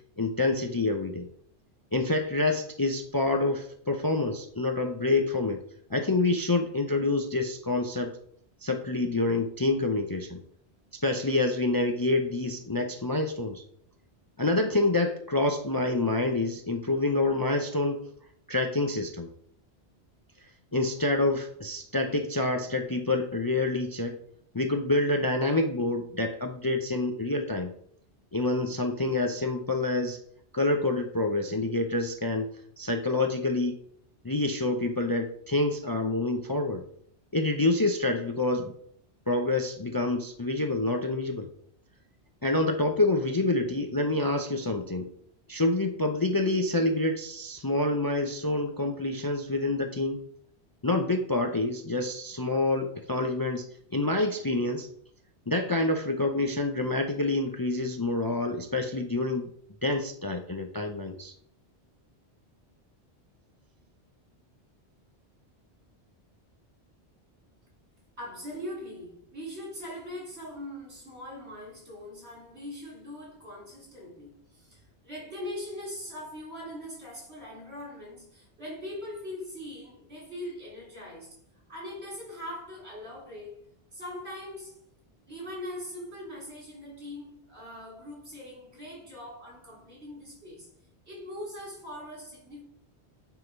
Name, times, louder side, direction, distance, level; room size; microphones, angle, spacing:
voice 1, 0.2-1.3 1.9-5.6 5.9-8.2 8.6-10.4 10.9-13.6 14.4-18.1 18.5-19.3 20.7-24.2 24.5-27.7 28.3-30.2 30.5-33.8 34.2-36.8 37.3-38.7 39.3-41.5 42.4-45.1 45.5-50.2 50.8-53.7 53.9-54.9 55.5-59.5 59.8-61.3, left 2 dB, 25° left, 0.5 m, -27 dB
voice 2, 68.2-81.4 81.7-84.8 85.3-90.7 91.1-92.6, left 1 dB, 70° right, 4.2 m, -41 dB
9.5 x 3.9 x 5.2 m
omnidirectional pair, 1.1 m